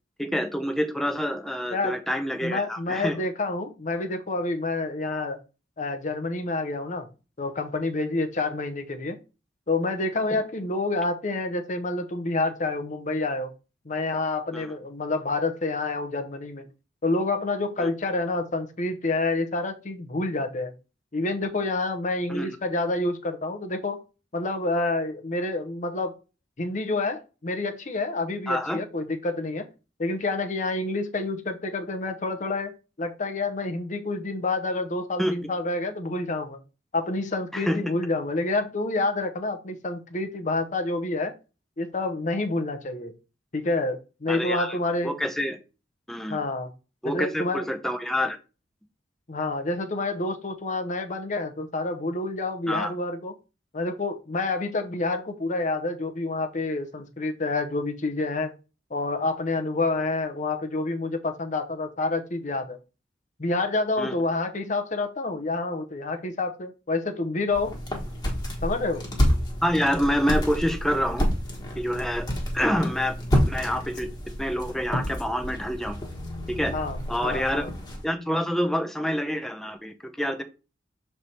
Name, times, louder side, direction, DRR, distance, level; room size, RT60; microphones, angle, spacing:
voice 1, 0.2-3.2 10.3-10.4 14.5-14.7 17.8-17.9 22.3-22.5 28.5-28.8 35.2-35.4 37.5-37.8 44.3-45.6 46.1-46.4 47.0-48.4 52.7-52.9 64.0-64.2 69.6-71.3 71.8-72.3 72.5-74.1 74.4-76.0 76.5-76.7 77.1-77.6 78.0-80.4, equal, ahead, 6 dB, 0.7 m, -27 dB
voice 2, 2.4-5.4 5.8-7.1 7.4-9.2 9.7-13.5 13.9-16.6 17.0-20.7 21.1-24.0 24.3-26.2 26.6-29.6 30.0-36.6 36.9-41.3 41.8-43.1 43.5-45.1 46.3-46.7 47.0-47.6 49.3-53.3 53.7-58.5 58.9-62.8 63.4-67.8 68.6-69.0 76.7-77.0 77.2-77.7, left 2 dB, 40° left, 6 dB, 0.8 m, -28 dB
sound 1, 67.5-78.0, equal, 25° left, 1.3 m, -29 dB
6.6 x 3.3 x 4.3 m, 0.31 s
head